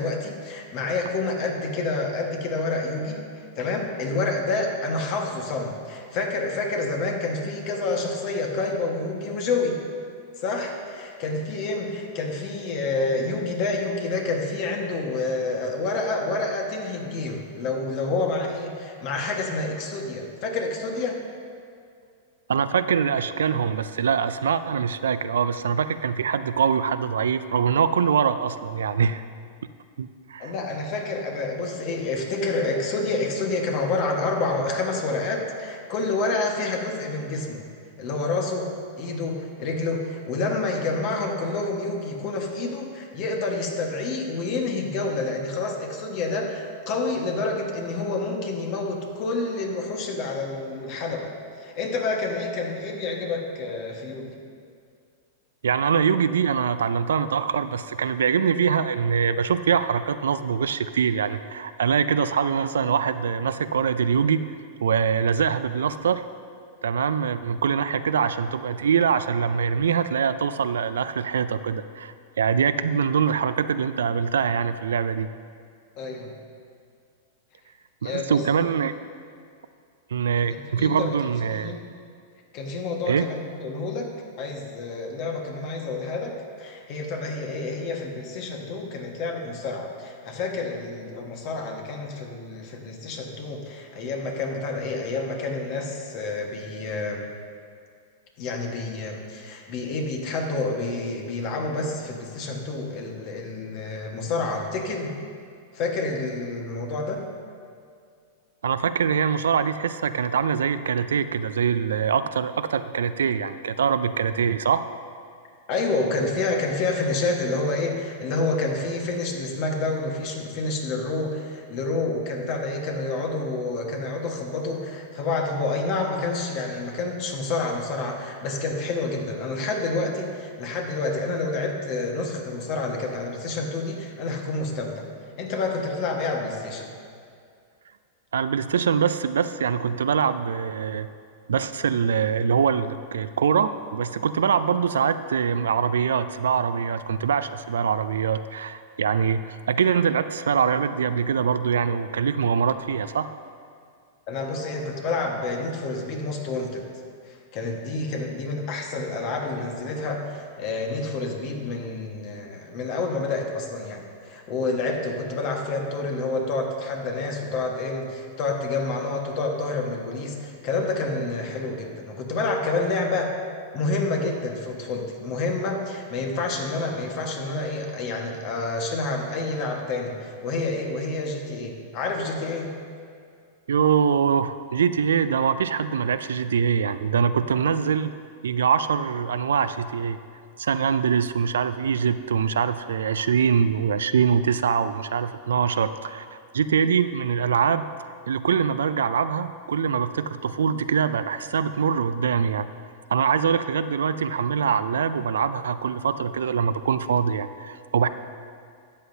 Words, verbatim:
دلوقتي معايا كومه قد كده قد كده ورق يوجي، تمام؟ الورق ده انا حافظه صم. فاكر فاكر زمان كان في كذا شخصيه، كايبا ويوجي وجوي، صح؟ كان في ايه؟ كان في يوجي ده يوجي ده كان في عنده ورقه ورقه تنهي الجيم لو لو هو مع ايه؟ مع حاجه اسمها اكسوديا. فاكر اكسوديا؟ انا فاكر اشكالهم بس لا اسماء انا مش فاكر. اه بس انا فاكر كان في حد قوي وحد ضعيف رغم ان هو كله ورق اصلا يعني. لا انا فاكر، انا بص ايه، افتكر اكسوديا اكسوديا كان عباره عن اربع او خمس ورقات، كل ورقه فيها جزء من جسمه اللي هو راسه، ايده، رجله، ولما يجمعهم كلهم يوجي يكونوا في ايده يقدر يستدعيه وينهي الجوله، لان خلاص اكسوديا ده قوي لدرجه ان هو ممكن يموت كل الوحوش اللي على الحلبه. انت بقى كان ايه كان ايه بيعجبك في يوجي؟ يعني انا يوجي دي انا اتعلمتها متاخر، بس كان بيعجبني فيها ان بشوف فيها حركات نصب وغش كتير. يعني الاقي كده اصحابي مثلا واحد ماسك ورقه اليوجي ولزقها ببلاستر، تمام، من كل ناحيه كده عشان تبقى تقيله، عشان لما يرميها تلاقيها توصل لاخر الحيطه كده. يعني دي اكيد من ضمن الحركات اللي انت قابلتها يعني في اللعبه دي. ايوه بس وكمان ان في برضه ان كان في موضوع إيه؟ كمان اقوله لك، عايز لعبه كمان عايز اقولها لك، هي بتبقى هي هي, هي في البلاي ستيشن اتنين كانت لعبه مصارعه. فاكر المصارعه اللي كانت في في البلاي ستيشن اتنين ايام ما كان بتاع ايه ايام ما كان الناس بي يعني بي بي ايه بيتحدوا بي بيلعبوا بس في البلاي ستيشن اتنين المصارعه تكن. فاكر الموضوع ده؟ انا فاكر هي المصارعه دي تحسها كانت عامله زي الكاراتيه كده، زي اكتر اكتر الكاراتيه، يعني كانت اقرب للكاراتيه، صح؟ ايوه، وكان فيها كان فيها فينيشات اللي هو ايه اللي هو كان في فينيش لسماك داون وفي فينيش للرو للرو وكان بتاع ده ايه كانوا يقعدوا كانوا يقعدوا يخبطوا في بعض. هو اي نعم ما كانش يعني ما كانتش مصارعه مصارعه بس كانت حلوه جدا. انا لحد دلوقتي لحد دلوقتي انا لو لعبت نسخه المصارعه اللي كانت على البلاي ستيشن اتنين دي انا هكون مستمتع. انت بقى كنت بتلعب ايه على البلاي ستيشن؟ على البلاي ستيشن بس بس يعني كنت بلعب بس اللي هو الكوره بس. كنت بلعب برضو ساعات عربيات، سباق عربيات، كنت بعشق سباق العربيات. يعني اكيد انت لعبت سباق العربيات دي قبل كده برضو يعني، وكان ليك مغامرات فيها، صح؟ انا بص يعني كنت بلعب نيد فور سبيد موست وانتد. كانت دي كانت دي من احسن الالعاب اللي نزلتها نيد فور سبيد من من اول ما بدات اصلا يعني. ولعبت وكنت بلعب فيها الدور اللي هو تقعد تتحدى ناس وتقعد ايه تقعد تجمع نقط وتقعد تهرب من البوليس. الكلام ده كان حلو جدا. وكنت بلعب كمان لعبه مهمه جدا في طفولتي، مهمه ما ينفعش ان انا ما ينفعش ان انا ايه يعني اشيلها عن اي لعب تاني، وهي ايه وهي جي تي ايه. عارف جي تي ايه؟ يوه جي تي ايه ده ما فيش حد ما لعبش جي تي ايه يعني. ده انا كنت منزل يجي عشر انواع جي تي ايه، سان اندريس ومش عارف ايجيبت ومش عارف عشرين وعشرين وتسعة ومش عارف اتناشر. جي تي ايه دي من الالعاب اللي كل ما برجع العبها كل ما بفتكر طفولتي كده بحسها بتمر قدامي يعني. انا عايز اقول لك لغايه دلوقتي محملها على اللاب وبلعبها كل فتره كده لما بكون فاضي يعني. وبح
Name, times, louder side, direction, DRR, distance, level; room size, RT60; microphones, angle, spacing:
voice 1, 0.0-9.8 10.4-21.2 30.4-37.7 38.0-38.7 39.0-51.3 51.6-54.4 76.0-76.3 78.0-78.4 80.5-81.2 81.5-81.8 82.5-84.1 84.4-97.3 98.4-105.1 105.7-107.3 115.7-135.1 135.4-136.9 154.3-156.9 157.2-173.3 173.7-182.7, left 3 dB, 50° left, 2 dB, 1.4 m, -28 dB
voice 2, 22.5-29.2 30.0-30.5 55.6-64.4 64.8-66.2 66.8-75.3 78.0-78.9 80.1-81.7 83.1-83.3 108.6-114.8 138.3-141.1 141.5-153.3 183.7-188.1 188.4-190.2 190.6-197.8 198.3-202.7 203.1-208.1, right 7 dB, 85° right, 13 dB, 0.3 m, -23 dB
12.5 x 7.8 x 2.7 m, 2.3 s
hypercardioid pair, 110°, 0 cm